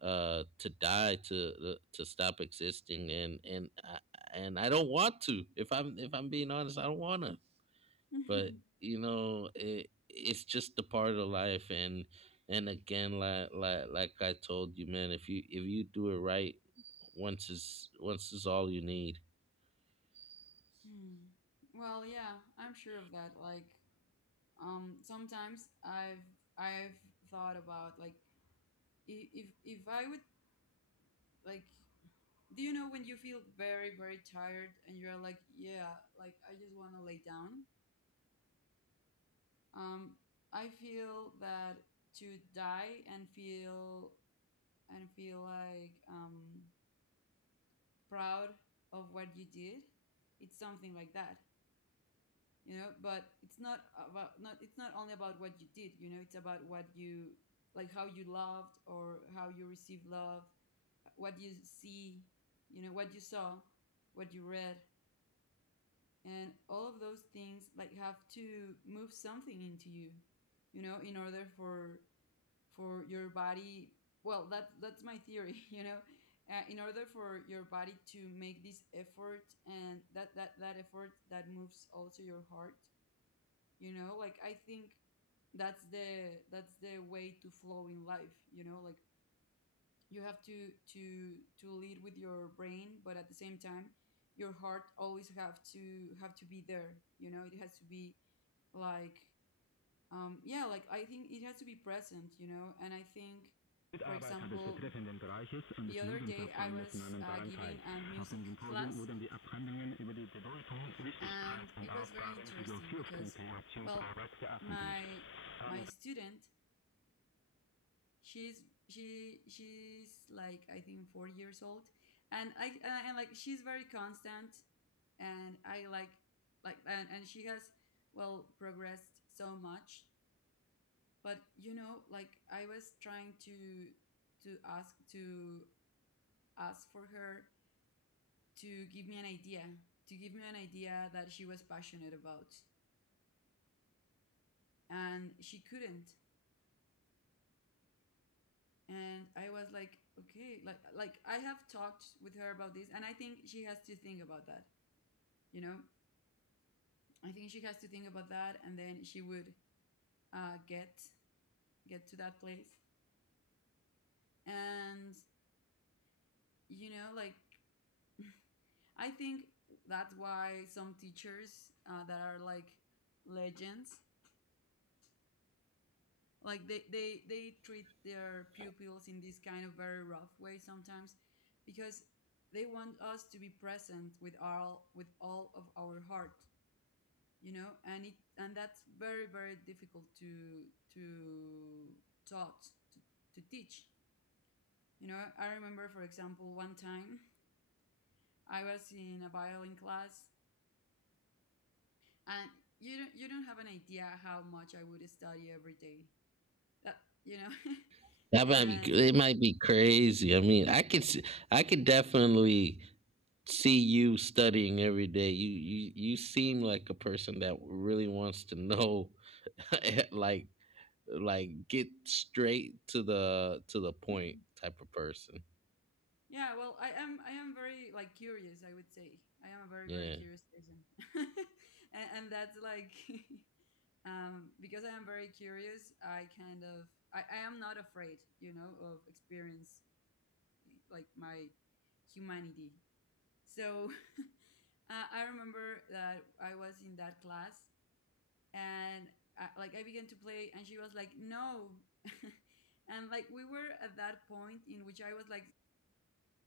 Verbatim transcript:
uh, to die, to to stop existing, and and I, and I don't want to. If I'm if I'm being honest, I don't want to. But Mhm. you know, it, it's just a part of life, and and again, like like like I told you, man, if you if you do it right, once is once is all you need. Hmm. Well, yeah, I'm sure of that. Like, um, sometimes I've I've thought about like i- if if I would like, do you know when you feel very very tired and you're like, yeah, like I just want to lay down. Um, I feel that to die and feel and feel like um proud of what you did, it's something like that, you know. But it's not about not it's not only about what you did, you know. It's about what you, like, how you loved or how you received love, what you see, you know, what you saw, what you read, and all of those things like have to move something into you, you know, in order for for your body. Well, that that's my theory, you know. Uh, in order for your body to make this effort, and that that that effort that moves also your heart, you know, like I think that's the that's the way to flow in life, you know. Like you have to to to lead with your brain, but at the same time your heart always have to have to be there, you know. It has to be like, um yeah, like I think it has to be present, you know. And I think, for Mitarbeiter des example, betreffenden Bereiches und the des other day I Jugendverbandes was nahmen uh, daran teil. giving a Auf dem music Symposium class, wurden die Abhandlungen über die Bedeutung, Wichtigkeit and und it was very Aufgaben der interesting because, well, Führungskommunikationsarbeit veröffentlicht. my my student, she's she she's like I think four years old, and I uh, and like she's very constant, and I like like and, and she has, well, progressed so much. But you know, like I was trying to to ask to ask for her to give me an idea, to give me an idea that she was passionate about, and she couldn't. And I was like, okay, like like I have talked with her about this, and I think she has to think about that, you know. I think she has to think about that, and then she would uh, get get to that place. And you know, like I think that's why some teachers uh, that are like legends, like they, they they treat their pupils in this kind of very rough way sometimes, because they want us to be present with all with all of our heart, you know. And it and that's very very difficult to to taught to, to teach, you know. I remember, for example, one time I was in a violin class, and you don't you don't have an idea how much I would study every day, that, you know. That might be And it might be crazy. I mean, I could s- I could definitely see you studying every day. You you you seem like a person that really wants to know, like like get straight to the to the point type of person. yeah, well, I am I am very like curious, I would say. I am a very very Yeah. curious person. and, and that's like um because I am very curious, I kind of I, I am not afraid, you know, of experience like my humanity. So uh, I remember that I was in that class, and I, like I began to play, and she was like, no. And like we were at that point in which I was like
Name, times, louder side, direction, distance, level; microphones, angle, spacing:
voice 1, 0.0-4.0 4.3-7.4 8.3-8.5 8.8-9.9 10.1-16.5 16.8-19.2 20.2-20.4 208.3-212.9 213.5-220.5 220.8-224.3 224.6-225.4 229.9-230.2, right 3 dB, 30° right, 1.0 m, -33 dB
voice 2, 8.1-8.6 20.8-21.3 21.7-23.8 24.6-28.2 29.1-30.3 31.4-32.1 32.5-37.7 39.7-40.2 40.5-41.9 42.1-44.2 44.9-46.7 48.1-48.6 48.9-49.9 50.4-51.4 52.7-57.4 57.7-60.5 61.0-62.3 62.7-63.7 64.1-64.9 66.2-70.2 70.7-72.1 72.7-73.9 74.2-82.8 83.8-84.9 85.5-89.0 90.1-93.9 94.4-98.1 98.7-99.3 100.1-103.5 104.1-105.0 105.8-109.1 111.2-113.4 113.8-114.2 114.6-115.3 115.7-116.5 118.2-124.6 125.2-126.2 126.6-127.8 128.1-129.1 129.4-130.0 131.2-134.0 134.4-135.7 136.6-137.5 138.6-142.6 144.9-146.1 148.9-154.7 155.5-155.9 157.2-159.5 160.3-161.1 161.9-162.8 164.5-165.2 166.7-167.4 168.2-168.4 169.0-172.8 173.2-174.0 176.4-181.2 181.7-182.0 182.5-186.4 187.4-193.0 193.3-193.9 195.0-197.3 198.5-200.2 202.0-206.1 206.8-209.0 224.1-224.4 226.3-233.4 234.0-239.7 240.6-241.5 242.1-242.8 243.5-244.6 244.9-247.6 248.5-255.5, left 4 dB, 80° left, 1.6 m, -47 dB
Male speech man speaking, 103.9-115.9, left 3 dB, 60° left, 2.5 m, -47 dB
head